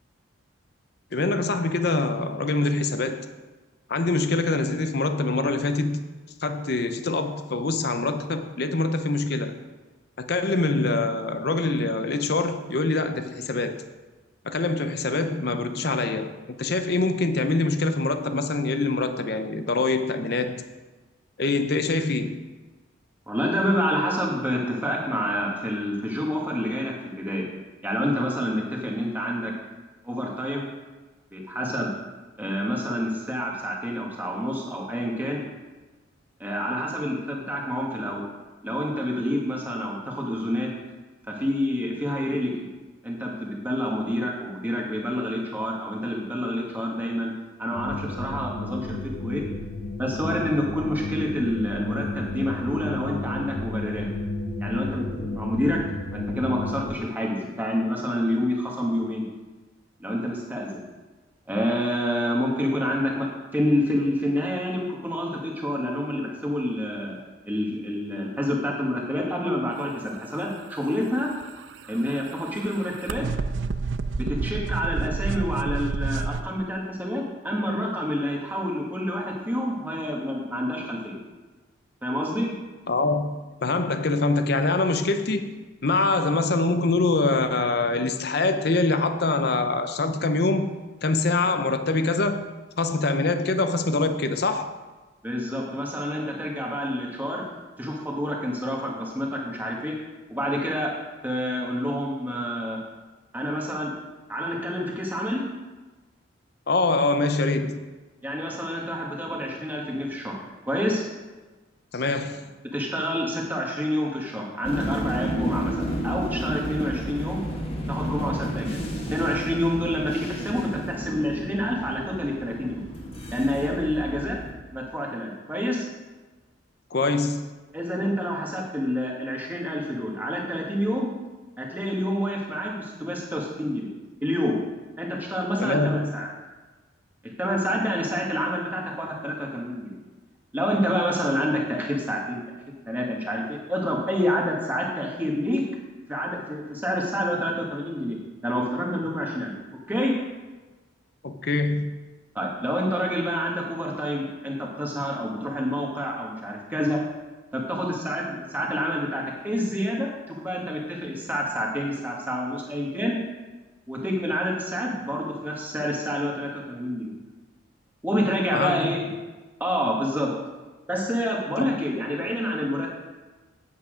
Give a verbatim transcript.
بما انك يا صاحبي كده راجل مدير حسابات، عندي مشكله كده. نزلت في مرتب المره اللي فاتت، خدت شيت القبض فببص على المرتب لقيت المرتب فيه مشكله. اكلم ال- الراجل الاتش ار يقول لي لا ده في الحسابات. اكلم بتوع الحسابات ما بيردش عليا. انت شايف ايه ممكن تعمل لي مشكله في المرتب؟ مثلا يقل لي المرتب، يعني ضرايب، تامينات، ايه؟ انت ايه شايف ايه؟ والله ده بيبقى على حسب اتفاقك مع في ال- في الجوب اوفر اللي جاي لك في البدايه. يعني لو انت مثلا متفق ان انت عندك اوفر تايم بيتحسب، آه، مثلا الساعه بساعتين او ساعه ونص او ايا كان، آه، على حسب الاتفاق بتاعك معاهم في الاول. لو انت بتغيب مثلا او بتاخد اذونات ففي في هيراركي، انت بت- بتبلغ مديرك ومديرك بيبلغ الاتش ار او انت اللي بتبلغ الاتش ار دايما. انا ما اعرفش بصراحه نظام شركتكم ايه، بس وارد ان تكون مشكله ال- المرتب دي محلوله لو انت عندك مبررات. يعني لو انت متفق مع مديرك فانت كده ما كسرتش الحاجز بتاع ان مثلا اليوم يتخصم بيومين لو انت مستأذن. آه ممكن يكون عندك م- في ال- في ال- في النهايه، يعني ممكن تكون غلطه اتش ار لان هم اللي بيحسبوا ال- ال- ال- الحسبه بتاعت المرتبات قبل ما يبعتوها الحساب. الحسابات شغلتها ان هي بتاخد شيك المرتبات، بتتشيك على الاسامي وعلى الارقام بتاعت الحسابات، اما الرقم اللي هيتحول لكل واحد فيهم هي ما ما عندهاش خلفيه. فاهم قصدي؟ اه فهمتك كده، فهمتك. يعني انا مشكلتي مع زي مثلا ممكن نقوله آه، الاستحقاقات هي اللي حاطه انا اشتغلت كام يوم، كام ساعه، مرتبي كذا، خصم تامينات كده وخصم ضرائب كده، صح؟ بالظبط. مثلا انت ترجع بقى للاتش ار، تشوف حضورك، انصرافك، بصمتك، مش عارف ايه، وبعد كده تقول لهم آه، انا مثلا، تعالى نتكلم في كيس عملي. اه اه ماشي، يا ريت. يعني مثلا انت واحد بتقبض عشرين الف جنيه في الشهر، كويس؟ تمام. بتشتغل ستة وعشرين يوم في الشهر، عندك اربع ايام جمعه مثلا، او بتشتغل اتنين وعشرين يوم، تاخد جمعه وسبت اجازه. اتنين وعشرين يوم دول لما تيجي تحسبهم انت بتحسب ال عشرين الف على توتال ال ثلاثين يوم، لان ايام الاجازات مدفوعه تمام، كويس؟ كويس. اذا انت لو حسبت ال عشرين الف دول على ال ثلاثين يوم هتلاقي اليوم واقف معاك ب ستمائة وستة وستين جنيه اليوم. انت بتشتغل مثلا ثمان تمام. ساعات، الثمان ساعات دي يعني ساعه العمل بتاعتك واقفه ب ثلاثة وثمانين جنيه. لو انت بقى مثلا عندك تاخير ساعتين، تاخير ثلاثه، مش عارف ايه، اضرب اي عدد ساعات تاخير ليك في عدد في في سعر الساعه اللي هو ثلاثة وثمانين جنيه، ده لو افترضنا انهم عشرين الف. اوكي؟ اوكي. طيب لو انت راجل بقى عندك اوفر تايم، انت بتسهر او بتروح الموقع او مش عارف كذا، فبتاخد الساعات ساعات العمل بتاعتك ايه الزياده. شوف بقى انت متفق الساعه بساعتين، الساعه بساعه ونص، ايا كان، وتجمل عدد الساعات برضه في نفس سعر الساعه اللي هو ثلاثة وثمانين جنيه، وبتراجع بقى فهمت. ايه. اه بالظبط. بس بقول لك ايه، يعني بعيدا عن المرتب،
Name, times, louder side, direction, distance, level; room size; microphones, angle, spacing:
voice 1, 1.1-3.3 3.9-6.0 6.4-9.6 10.2-13.8 14.4-20.6 21.4-22.4 82.9-83.4 83.6-85.5 85.8-92.5 92.8-94.8 106.7-107.8 111.9-112.5 126.9-127.5 135.6-136.0 151.2-151.9 168.5-168.9 171.6-171.8, left 3 dB, 50° left, 0.7 m, -24 dB
voice 2, 23.3-27.5 27.8-29.5 30.0-30.7 31.3-31.9 32.4-35.4 36.4-38.2 38.6-40.7 41.3-42.5 43.0-47.3 47.6-49.4 50.0-54.1 54.6-55.8 56.1-59.2 60.0-60.8 61.5-67.2 67.4-71.3 71.9-73.3 74.3-81.2 82.0-82.5 95.2-97.4 97.8-99.9 100.3-100.9 101.2-102.8 103.3-103.9 104.3-105.4 108.2-111.0 112.7-117.4 117.9-118.8 119.1-122.8 123.3-124.4 124.7-125.9 127.7-131.1 131.6-133.9 134.2-134.6 135.0-136.3 137.2-140.0 140.5-142.4 142.9-145.6 146.1-148.2 148.4-149.5 149.9-150.1 152.3-157.0 157.5-163.2 163.9-167.1 168.0-169.0 169.6-170.3 170.9-172.9, equal, 10° right, 1.5 m, -28 dB
sound 1, 47.8-57.0, left 2 dB, 75° left, 1.1 m, -32 dB
sound 2, 71.3-76.4, right 4 dB, 65° right, 0.4 m, -29 dB
sound 3, 114.6-124.5, equal, 30° left, 1.4 m, -31 dB
8.4 x 8.2 x 5.1 m
head